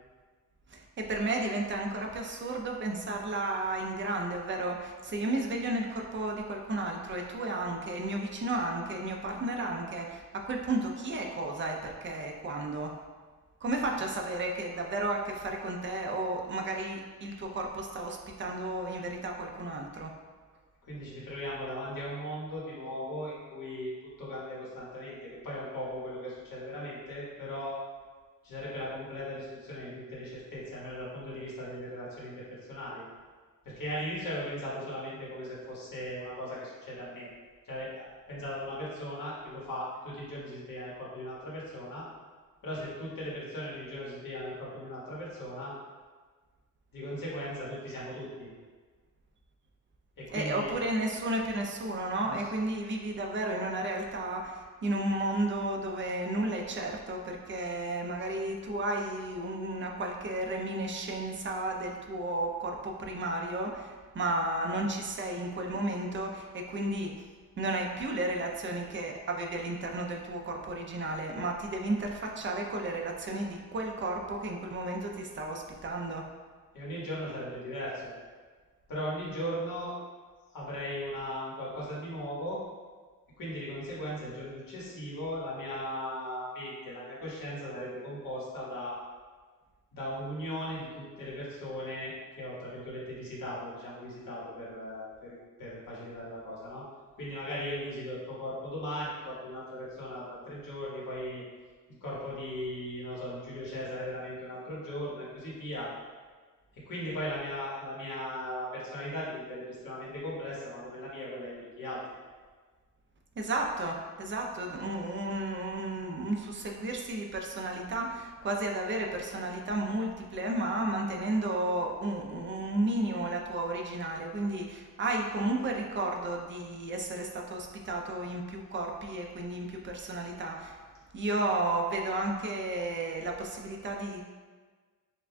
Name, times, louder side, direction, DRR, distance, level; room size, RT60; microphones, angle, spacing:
voice 1, 0.7-12.9 13.6-20.1 50.3-67.1 67.6-76.2 113.4-130.8 131.1-134.2, right 2 dB, 35° right, 1 dB, 0.5 m, -33 dB
voice 2, 20.8-23.9 24.2-27.8 28.4-33.0 33.6-37.3 37.6-42.1 42.6-45.7 46.9-48.5 50.2-50.7 52.2-52.4 76.7-78.1 78.9-79.9 80.5-82.6 83.4-89.0 89.9-96.9 97.2-101.4 102.0-105.9 106.7-112.0, equal, 70° left, -6 dB, 1.5 m, -38 dB
7.2 x 2.5 x 2.2 m, 1.5 s
wide cardioid pair, 145°, 34 cm